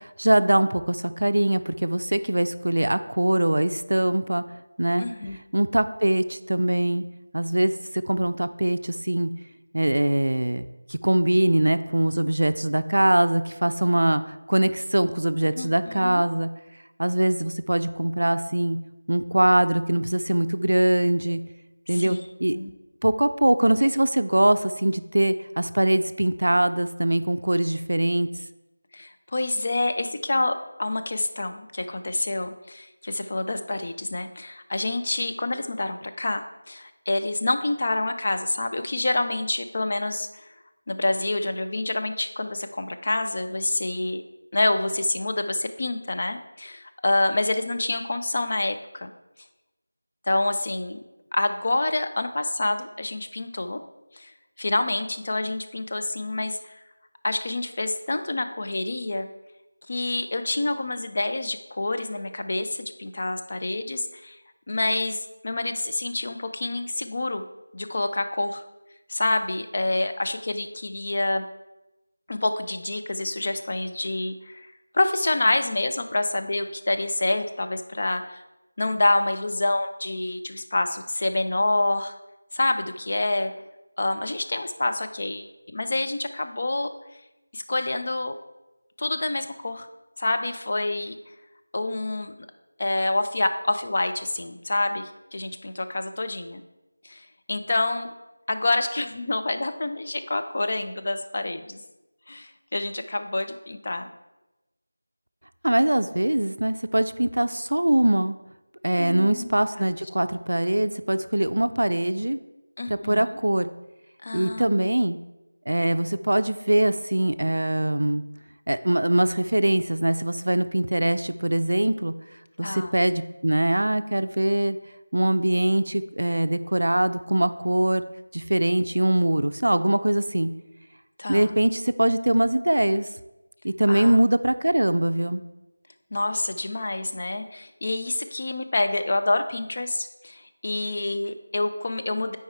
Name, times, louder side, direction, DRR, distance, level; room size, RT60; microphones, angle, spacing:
voice 1, 0.0-4.4 4.8-5.0 5.5-7.0 7.3-9.3 9.7-16.5 17.0-18.8 19.1-21.4 21.9-22.6 23.0-28.3 105.6-108.4 108.8-112.4 112.9-113.7 114.3-115.2 115.7-118.2 118.7-122.1 122.6-124.8 125.1-128.0 128.3-130.5 131.3-133.1 133.6-135.4, right 1 dB, 65° right, 11 dB, 0.4 m, -22 dB
voice 2, 5.0-5.4 15.5-16.2 21.9-22.2 22.5-22.7 28.9-40.5 40.9-44.2 44.5-49.1 50.3-51.0 51.3-53.8 54.1-54.3 54.6-56.8 57.2-59.3 59.9-64.4 64.7-67.5 67.7-68.6 69.1-71.4 72.3-78.4 78.8-82.1 82.5-83.5 84.0-86.9 87.5-88.3 89.0-89.9 90.2-91.2 91.7-92.4 92.8-96.6 97.0-98.1 98.5-101.8 102.3-104.1 109.0-109.5 109.8-109.9 112.8-113.2 114.2-114.9 122.6-122.9 131.2-131.6 133.9-134.2 136.1-142.4, left 2 dB, 40° left, 7 dB, 0.5 m, -27 dB
7.8 x 4.7 x 4.2 m, 1.0 s
figure-of-eight pair, 170°, 0 cm